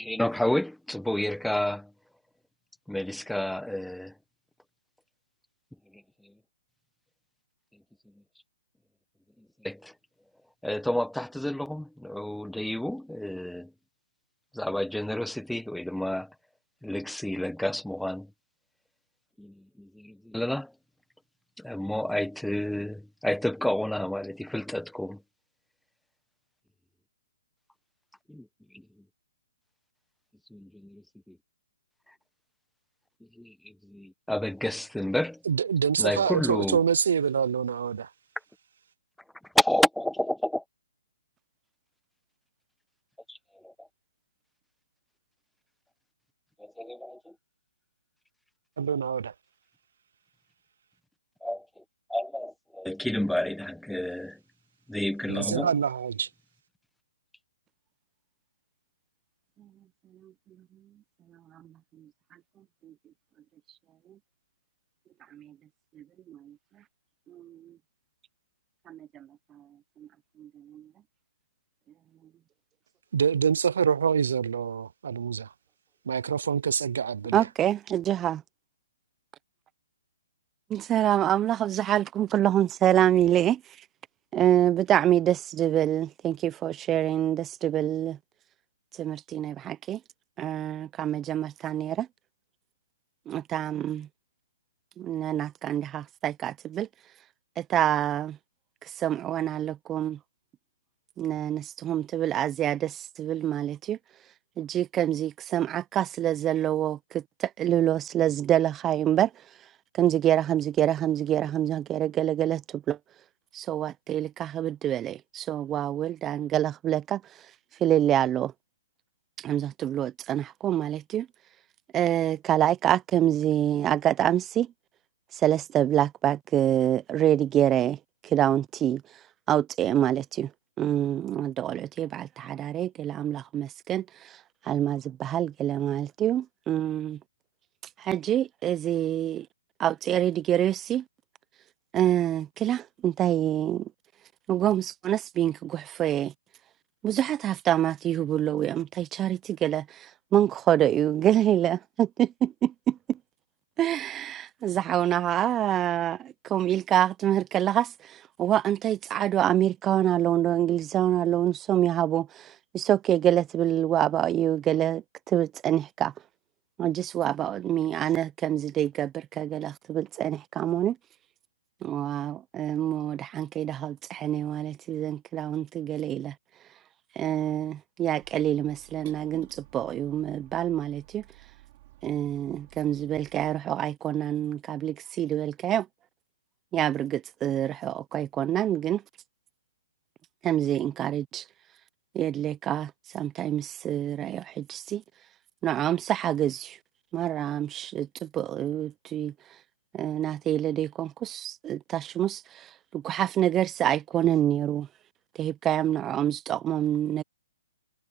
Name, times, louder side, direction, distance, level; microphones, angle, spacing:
voice 1, 0.0-1.9 2.9-4.1 9.6-9.9 10.6-13.7 14.5-16.3 16.8-18.3 19.4-20.7 21.6-25.2 28.3-28.4 30.5-31.0 31.3-31.4 33.4-33.5 33.9-35.4 36.0-36.8 39.5-40.6 43.3-43.4 43.6-43.7 46.8-47.2 51.4-51.6 52.1-54.4 54.9-55.7, left 1 dB, ahead, 1.2 m, -30 dB
voice 2, 35.5-38.1 48.8-49.3 55.3-56.3 73.1-75.5 76.1-77.5, right 7 dB, 70° right, 0.5 m, -26 dB
voice 3, 66.0-66.5 67.3-67.7 68.9-69.0 70.4-70.8 77.3-78.4 80.7-83.6 84.3-88.2 89.0-90.0 90.4-92.1 93.3-94.1 95.0-96.9 97.6-98.4 99.0-100.2 101.2-104.0 104.6-109.3 110.0-113.0 113.5-117.2 117.8-118.5 119.4-121.3 121.9-124.7 125.3-128.0 128.2-129.0 129.5-130.5 130.8-134.0 134.7-137.2 138.0-139.5 139.8-141.0 141.9-143.9 144.5-146.3 147.0-153.0 153.8-166.1 166.8-171.0 171.8-176.3 177.2-181.2 182.0-185.9 186.7-189.0 190.4-191.4 192.1-195.0 195.6-196.8 197.1-199.3 199.9-202.7 202.9-204.9 205.4-207.2, right 11 dB, 20° right, 0.8 m, -26 dB
sound 1, 178.2-183.6, right 17 dB, 45° right, 4.9 m, -54 dB
hypercardioid pair, 135°, 0 cm